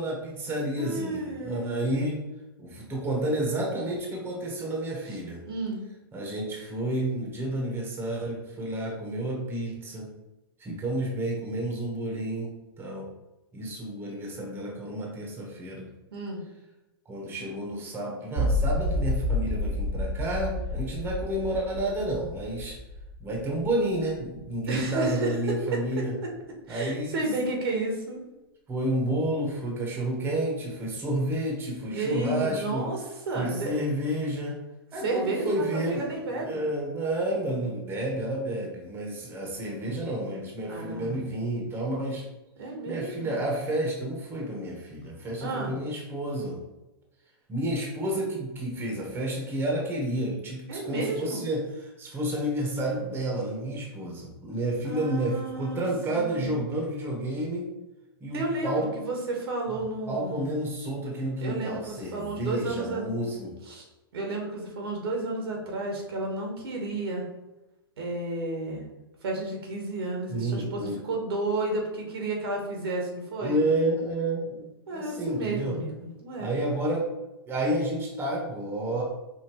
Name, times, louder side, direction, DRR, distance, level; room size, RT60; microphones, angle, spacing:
voice 1, 0.0-2.2 2.6-5.4 6.1-10.1 10.6-13.1 13.5-15.9 17.1-22.8 23.2-26.1 26.7-27.2 28.7-32.9 33.3-34.6 34.9-42.2 42.9-46.6 47.5-57.7 58.2-58.9 59.7-59.8 60.1-63.5 70.3-71.0 73.4-74.6 74.9-75.8 76.4-77.1 77.5-79.0, right 1 dB, 15° right, -1 dB, 1.0 m, -30 dB
voice 2, 0.8-1.7 5.0-5.2 5.4-5.8 16.1-16.4 24.7-25.4 26.7-28.2 31.9-33.7 35.0-35.6 35.9-36.6 40.7-41.2 42.6-43.4 45.4-45.7 50.7-51.4 54.8-55.8 56.1-56.6 58.3-60.6 61.4-63.0 63.7-63.8 64.1-67.3 68.0-68.8 69.2-73.6 74.9-76.5, right 2 dB, 75° right, 0 dB, 1.3 m, -32 dB
sound 1, 18.4-24.4, left 1 dB, 10° left, 1.2 m, -30 dB
5.0 x 2.6 x 2.9 m, 1.0 s
hypercardioid pair, 115°, 13 cm